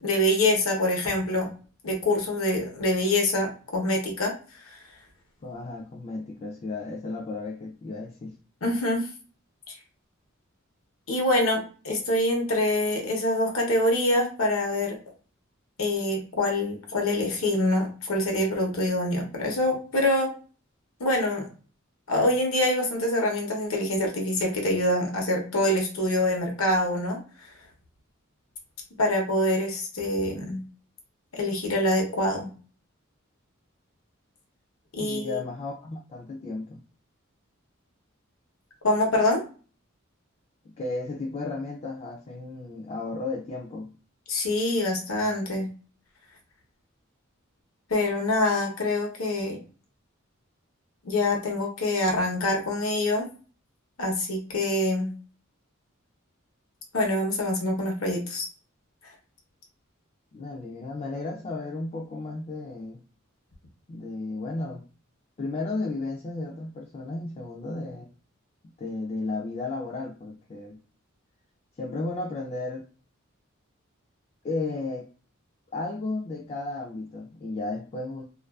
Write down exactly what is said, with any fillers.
de belleza, por ejemplo, de cursos de, de belleza cosmética. Ajá, cosmética, sí, esa es la palabra que te iba a decir. Ujú. Y bueno, estoy entre esas dos categorías para ver eh, cuál, cuál elegir, ¿no? Cuál sería el producto idóneo. Pero eso, pero bueno, hoy en día hay bastantes herramientas de inteligencia artificial que te ayudan a hacer todo el estudio de mercado, ¿no? Para poder este, elegir el adecuado. Y Y, además ahorras bastante tiempo. ¿cómo, perdón? Que ese tipo de herramientas hacen ahorro de tiempo. Sí, bastante. Pero nada, creo que ya tengo que arrancar con ello. Así que, bueno, vamos avanzando con los proyectos. Dale, me alegra saber un poco más de, de, bueno, primero de vivencias de otras personas y segundo de, de, de la vida laboral, porque siempre es bueno aprender eh, algo de cada ámbito y ya después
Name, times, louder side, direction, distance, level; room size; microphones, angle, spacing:
voice 1, 0.0-1.5 1.8-4.3 4.6-4.8 8.6-9.1 9.7-9.8 11.1-15.0 15.8-20.3 21.0-21.5 22.1-27.2 29.0-30.6 31.3-32.5 34.9-35.4 38.8-39.4 44.3-45.7 47.9-49.6 51.0-53.3 54.0-55.1 56.9-58.5, left 1 dB, 85° left, 0.8 m, -25 dB
voice 2, 5.4-8.4 35.0-36.8 40.6-43.9 60.3-63.0 63.9-64.8 65.4-68.1 68.6-70.8 71.8-72.8 74.4-75.1 75.7-78.2, left 3 dB, 30° left, 0.3 m, -34 dB
2.4 x 2.2 x 2.2 m
head